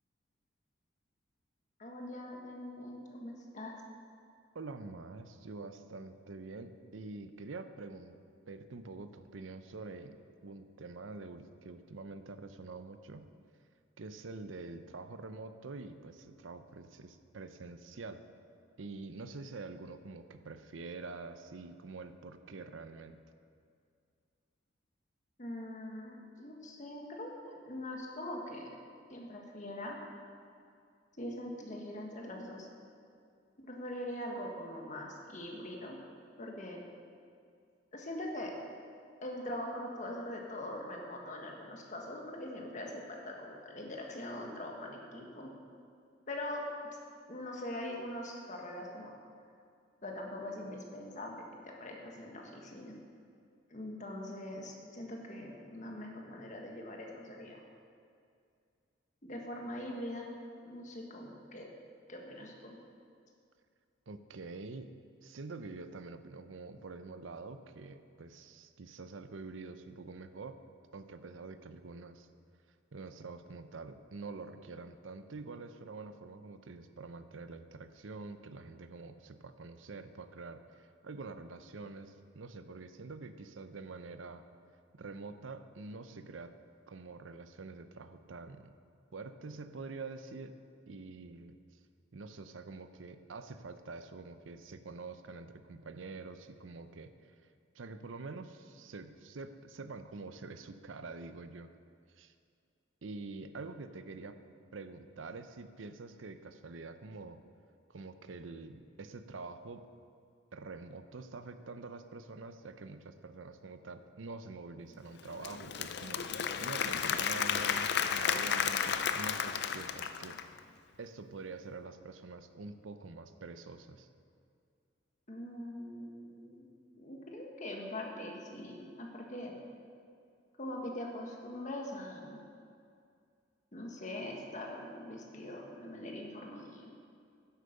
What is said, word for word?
Hola, bien, bien, ¿cómo estás? Hola Mar, yo bastante bien y quería pregun- pedirte un poco tu opinión sobre un tema de ul- que últimamente ha resonado mucho, que es el del trabajo remoto y pues el trabajo presen- presencial. Y no sé si hay alguno como que prefieras y como el por qué realmente. Mm, no sé, creo que no es como que, que prefiera. Si es en- elegir entre los dos, preferiría algo como más híbrido, porque siento que el trabajo no puede ser de todo remoto en algunos casos, porque siempre hace falta como que la interacción, trabajo en equipo. Pero, no sé, hay algunas carreras como que tampoco es indispensable que te aparezcas en la oficina. Entonces, siento que una mejor manera de llevar esto sería de forma híbrida. No sé cómo, qué, qué opinas tú. Ok, siento que yo también opino como por el mismo lado, que pues quizás algo híbrido es un poco mejor, aunque a pesar de que algunas, algunos trabajos como tal no lo requieran tanto, igual es una buena forma, como tú dices, para mantener la interacción, que la gente como se pueda conocer, pueda crear algunas relaciones, no sé, porque siento que quizás de manera remota no se crea como relaciones de trabajo tan fuertes, se podría decir, y y no sé, o sea, como que hace falta eso, como que se conozcan entre compañeros y como que, o sea, que por lo menos se, se- sepan cómo se ve su cara, digo yo. Y algo que te quería preguntar es si piensas que de casualidad como, como que el, ese trabajo remoto está afectando a las personas, ya que muchas personas como tal no se movilizan a un trabajo por como temas económicos, laborales, no sé si piensas que esto podría hacer a las personas un poco más perezosas. Mm, creo que en parte sí, aparte como que te acostumbras a, no sé, estar vestido de manera informal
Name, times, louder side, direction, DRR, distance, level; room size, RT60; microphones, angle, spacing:
voice 1, 1.8-3.8 25.4-28.7 29.1-30.0 31.2-32.7 33.6-36.0 36.4-36.8 37.9-38.5 39.2-45.5 46.3-46.6 47.3-49.1 50.0-53.0 53.7-57.6 59.2-60.3 60.6-61.7 62.1-62.8 125.3-126.6 127.0-129.5 130.6-132.4 133.7-136.9, left 1 dB, 40° left, 0 dB, 1.5 m, -42 dB
voice 2, 4.5-8.2 8.5-13.3 14.0-18.2 18.8-23.2 64.1-64.9 65.2-70.6 70.9-72.3 72.9-84.4 84.9-86.5 86.9-88.7 89.1-90.6 90.9-91.6 92.1-97.1 97.7-101.7 102.2-102.3 103.0-104.4 104.7-107.4 107.9-109.8 110.5-120.4 121.0-124.1, right 3 dB, 80° right, 10 dB, 0.6 m, -46 dB
Applause / Crowd, 115.2-120.6, left 7 dB, 55° left, 0.5 m, -33 dB
10.5 x 8.1 x 6.6 m, 2.3 s
head